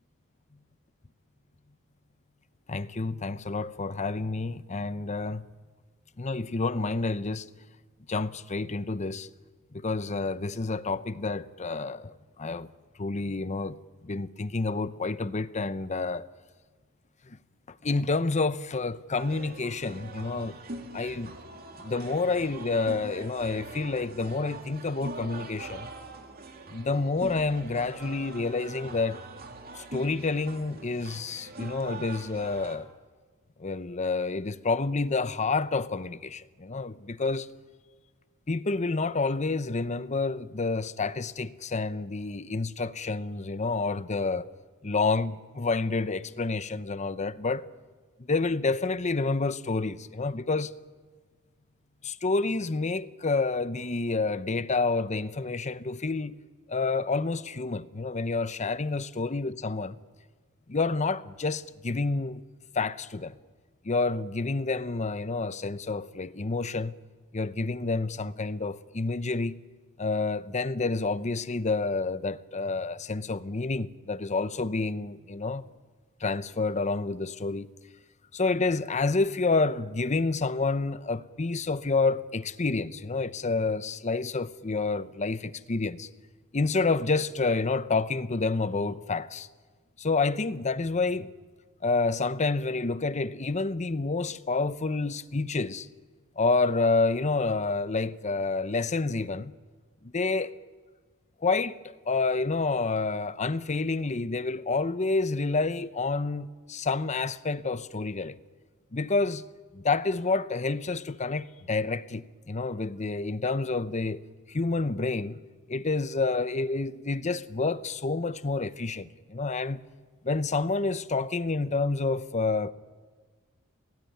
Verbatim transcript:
Thank you. Thanks a lot for having me. And, uh, you know, if you don't mind, I'll just jump straight into this because uh, this is a topic that uh, I have truly, you know, been thinking about quite a bit. And uh, in terms of uh, communication, you know, I, the more I, uh, you know, I feel like the more I think about communication, the more I am gradually realizing that storytelling is, you know, it is, uh, well, uh, it is probably the heart of communication, you know, because people will not always remember the statistics and the instructions, you know, or the long winded explanations and all that, but they will definitely remember stories, you know, because stories make uh, the uh, data or the information to feel uh, almost human. You know, when you are sharing a story with someone, you are not just giving facts to them, you are giving them uh, you know, a sense of like emotion, you're giving them some kind of imagery. Uh, then there is obviously the that uh, sense of meaning that is also being, you know, transferred along with the story. So it is as if you are giving someone a piece of your experience, you know, it's a slice of your life experience instead of just uh, you know, talking to them about facts. So I think that is why uh, sometimes when you look at it, even the most powerful speeches or uh, you know, uh, like uh, lessons even, they quite uh, you know, uh, unfailingly they will always rely on some aspect of storytelling, because that is what helps us to connect directly, you know, with the, in terms of the human brain. It is uh, it, it it just works so much more efficiently, you know. And when someone is talking in terms of uh,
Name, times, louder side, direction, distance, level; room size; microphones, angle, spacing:
voice 1, 2.7-5.5 6.2-7.5 8.1-9.3 9.7-12.1 12.4-12.7 13.0-13.8 14.0-16.3 17.8-20.6 20.9-21.4 21.8-25.9 26.7-29.2 29.8-32.9 33.6-37.5 38.5-44.5 44.8-47.7 48.2-50.7 52.0-56.4 56.7-60.0 60.7-62.4 62.7-63.3 63.8-66.9 67.3-69.6 70.0-75.6 76.2-77.7 78.3-86.1 86.5-89.5 90.0-91.3 91.8-95.9 96.4-99.5 100.1-100.5 101.4-108.4 108.9-109.4 109.7-114.2 114.5-115.4 115.7-119.8 120.2-122.7, left 3 dB, 35° left, 0.8 m, -29 dB
sound 1, 19.2-32.8, right 2 dB, 45° right, 2.6 m, -43 dB
27.5 x 19.0 x 9.4 m
head